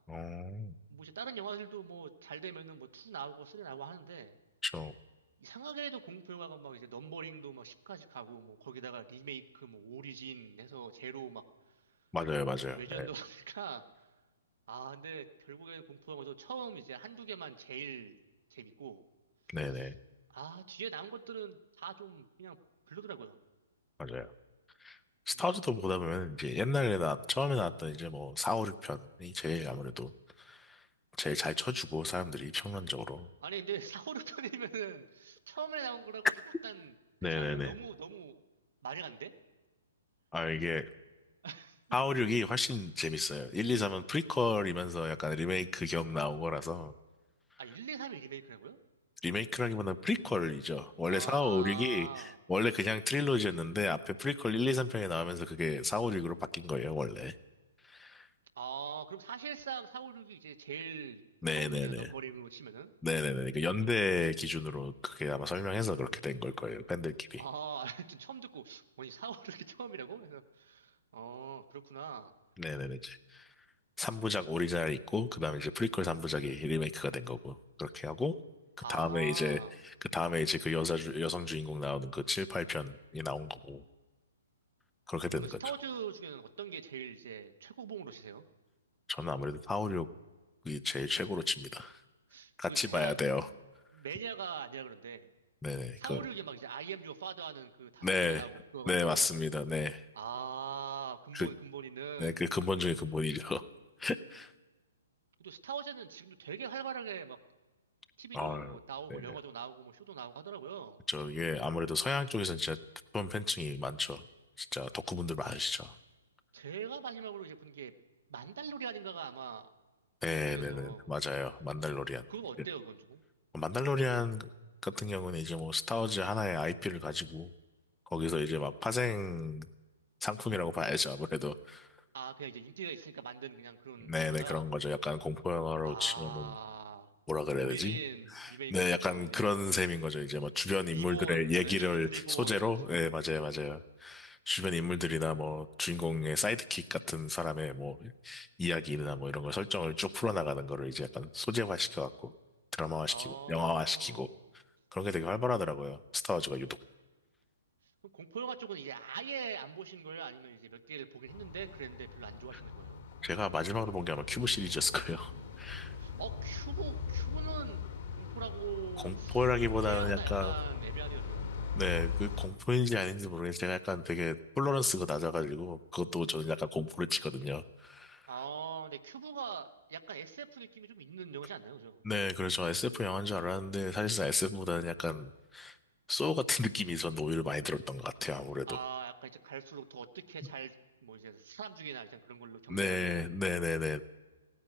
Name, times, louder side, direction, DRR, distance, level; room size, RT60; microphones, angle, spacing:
voice 1, 0.1-0.7 4.6-4.9 12.1-13.1 19.5-20.0 24.0-24.3 24.8-25.0 25.3-30.1 30.4-30.8 31.2-33.3 37.2-37.7 40.3-40.9 41.9-46.9 49.2-57.4 57.9-58.3 61.4-62.1 63.0-67.4 72.6-73.5 74.0-78.3 78.9-83.8 85.1-85.6 89.1-90.1 90.6-92.0 92.6-93.5 95.6-96.2 98.0-98.4 98.9-100.0 101.3-101.5 102.2-103.6 104.0-104.5 108.3-108.8 109.1-109.2 111.1-112.8 113.1-114.2 114.6-115.9 120.2-122.2 123.5-124.5 124.8-127.5 128.1-129.7 130.2-131.9 134.0-136.5 137.3-138.0 138.3-152.3 152.7-154.3 154.9-156.7 162.5-162.6 163.2-165.9 169.0-170.5 171.8-178.2 182.0-185.8 186.1-188.8 192.7-194.0, left 3 dB, 5° left, 10 dB, 0.6 m, -33 dB
voice 2, 0.9-4.4 5.4-11.4 12.7-13.8 14.7-18.1 18.5-19.0 19.5-19.9 20.3-22.6 22.9-23.4 25.3-25.4 33.4-36.3 36.6-36.9 37.3-38.4 38.8-39.3 41.4-41.8 47.6-48.8 51.1-52.4 58.6-61.2 61.6-62.9 67.4-72.3 78.8-79.7 85.3-88.4 92.3-93.1 93.9-95.3 96.0-99.3 100.2-102.3 105.4-107.4 108.2-111.0 115.4-115.7 116.5-117.9 118.3-119.7 120.5-121.1 122.3-123.2 132.1-134.6 135.8-137.1 137.5-138.7 139.1-139.6 140.9-142.6 145.0-145.6 153.1-154.3 158.1-163.0 166.0-167.8 168.2-169.4 169.8-171.5 178.3-182.0 188.7-190.7 191.0-193.3, right 7 dB, 65° right, 9 dB, 1.1 m, -42 dB
sound 1, 161.3-172.5, left 7 dB, 55° left, 2.2 m, -38 dB
16.5 x 9.7 x 9.1 m, 1.2 s
hypercardioid pair, 130°, 0 cm